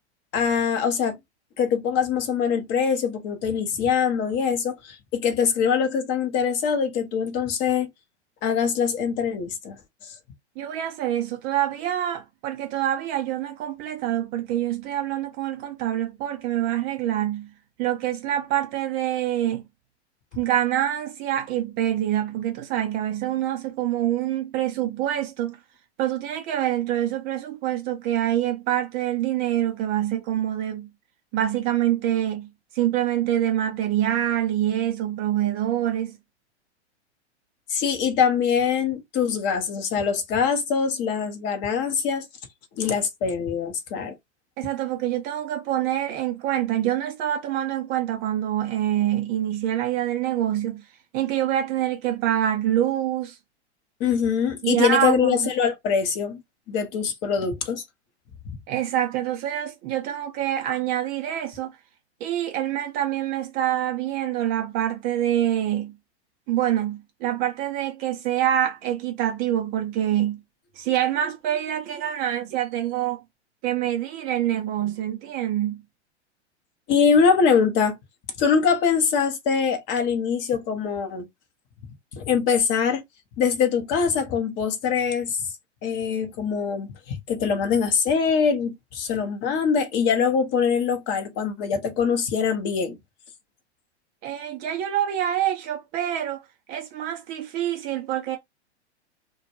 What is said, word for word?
a, o sea, que tú pongas más o menos el precio porque no está iniciando y eso, y que te escriban los que están interesados y que tú entonces hagas las entrevistas. Yo voy a hacer eso todavía, porque todavía yo no he completado, porque yo estoy hablando con el contable, porque me va a arreglar lo que es la parte de ganancia y pérdida, porque tú sabes que a veces uno hace como un presupuesto, pero tú tienes que ver dentro de ese presupuesto que hay eh, parte del dinero que va a ser como de básicamente simplemente de material y eso, proveedores. Sí, y también tus gastos, o sea, los gastos, las ganancias y las pérdidas, claro. Exacto, porque yo tengo que poner en cuenta, yo no estaba tomando en cuenta cuando eh, inicié la idea del negocio, en que yo voy a tener que pagar luz Ujú, y y tiene que agua. agregárselo al precio de tus productos. Exacto, entonces yo tengo que añadir eso y él me, también me está viendo la parte de, bueno, la parte de que sea equitativo, porque si hay más pérdida que ganancia, tengo que medir el negocio, ¿entiendes? Y una pregunta, ¿tú nunca pensaste al inicio como empezar desde tu casa con postres eh, como que te lo manden a hacer, se lo mande y ya luego poner el local cuando ya te conocieran bien? Eh, ya yo lo había hecho, pero es más difícil porque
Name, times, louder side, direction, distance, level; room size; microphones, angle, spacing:
voice 1, 0.3-1.2 1.6-7.9 8.4-9.8 10.0-10.1 37.7-42.2 42.8-44.2 54.0-56.4 56.7-57.8 76.9-78.0 78.4-81.3 82.1-83.0 83.4-85.4 85.8-93.0, left 6 dB, 35° left, 0.7 m, -23 dB
voice 2, 10.6-17.5 17.8-19.6 20.4-25.6 26.0-30.9 31.3-36.2 44.6-50.8 51.1-53.4 54.6-55.5 58.7-61.8 62.2-65.9 66.5-70.4 70.8-73.2 73.6-75.8 94.2-96.4 96.7-98.4, right 12 dB, 30° right, 0.4 m, -26 dB
2.2 x 2.1 x 2.8 m
hypercardioid pair, 110°, 35 cm